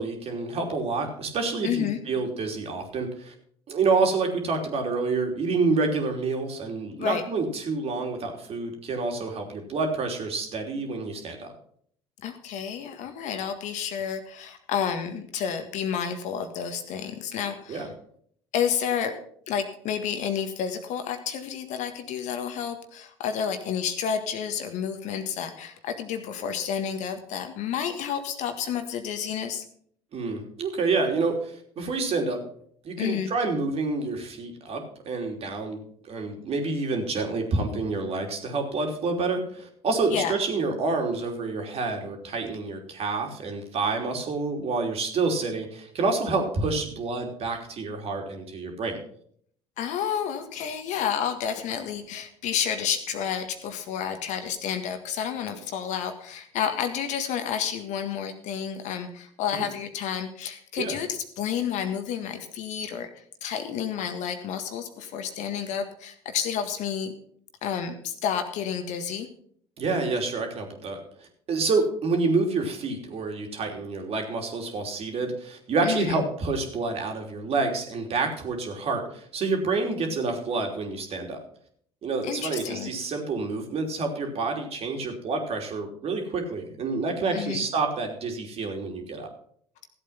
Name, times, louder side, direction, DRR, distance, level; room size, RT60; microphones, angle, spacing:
voice 1, 0.0-3.3 3.7-11.5 17.7-17.9 30.1-32.4 32.8-35.8 36.1-49.0 59.5-59.7 60.8-61.0 69.8-71.0 71.5-81.4 82.0-89.3, right 3 dB, 45° right, 3 dB, 3.2 m, -28 dB
voice 2, 1.6-2.0 7.0-7.2 12.2-17.9 18.5-19.1 19.5-29.6 33.0-33.3 40.1-40.3 49.8-63.1 63.4-67.1 67.6-69.3 75.8-76.2 82.2-82.9 87.3-87.7, left 8 dB, 60° left, 7 dB, 1.7 m, -30 dB
14.5 x 8.1 x 5.8 m, 0.62 s
hypercardioid pair, 65°, 14 cm